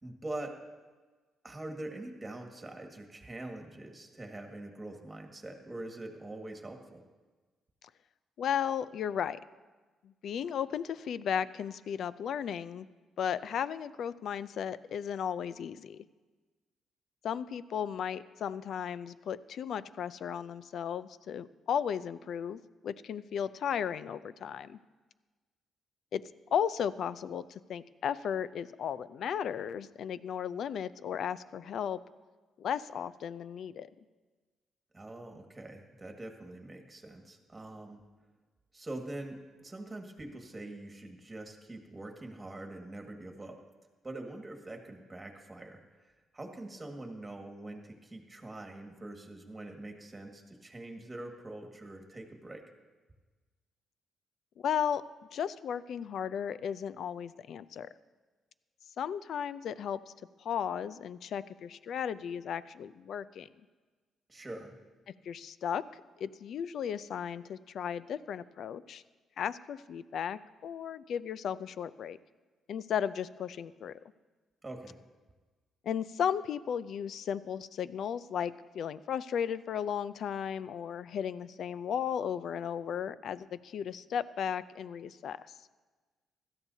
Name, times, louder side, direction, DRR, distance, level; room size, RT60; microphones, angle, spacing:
voice 1, 0.0-0.6 1.4-7.0 34.9-38.0 38.7-43.6 44.0-52.6 64.3-64.8 74.6-75.0, right 2 dB, 20° right, 3 dB, 1.8 m, -44 dB
voice 2, 8.4-9.4 10.0-12.9 13.2-16.0 17.2-24.8 26.1-26.2 26.5-32.0 32.6-33.9 54.6-55.0 55.3-57.9 59.0-60.0 60.4-63.5 65.3-69.0 69.4-72.2 72.7-74.0 75.8-85.5, left 8 dB, 65° left, 16 dB, 0.4 m, -35 dB
16.5 x 13.0 x 2.8 m, 1.3 s
cardioid pair, 90°, 0 cm